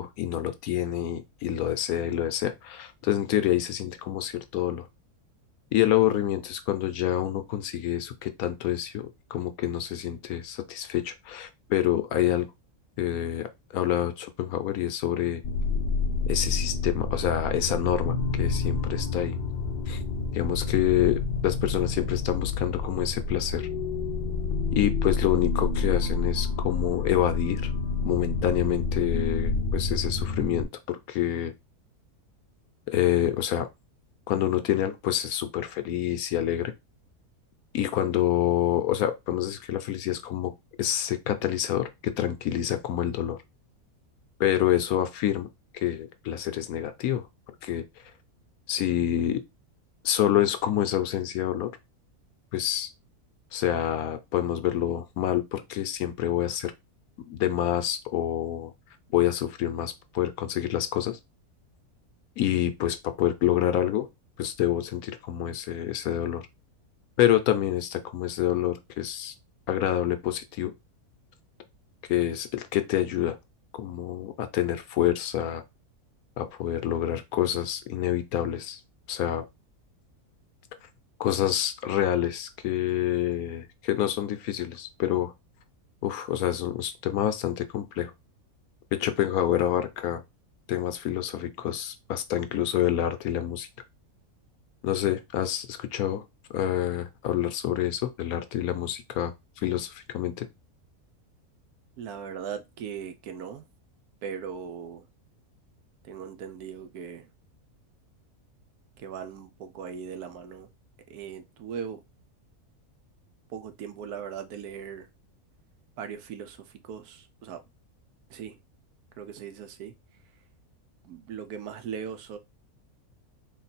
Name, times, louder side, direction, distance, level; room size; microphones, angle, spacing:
voice 1, 0.0-4.9 5.7-12.5 13.0-15.4 16.3-19.3 19.9-20.0 20.3-23.7 24.7-27.6 28.0-31.5 32.9-33.7 34.3-36.7 37.7-40.5 40.8-43.4 44.4-45.5 45.8-47.3 47.6-47.8 48.7-49.4 50.0-51.7 52.5-52.9 53.5-56.7 57.3-58.7 59.1-61.2 62.4-64.1 64.4-66.4 67.2-69.3 69.7-70.7 72.1-73.4 73.8-75.6 76.4-78.8 79.1-79.5 81.2-85.3 86.0-88.1 88.9-90.2 90.7-93.7 94.8-96.2 96.5-100.5, left 12 dB, 75° left, 1.0 m, -27 dB
sound 1, 15.4-30.6, left 4 dB, 55° left, 0.7 m, -29 dB
voice 2, 102.0-103.7 104.2-105.0 106.0-107.3 109.0-110.7 111.1-112.0 113.5-115.1 116.0-117.6 118.3-118.6 119.2-119.9 121.0-122.4, right 7 dB, 80° right, 1.2 m, -39 dB
3.7 x 2.4 x 4.0 m
omnidirectional pair, 1.6 m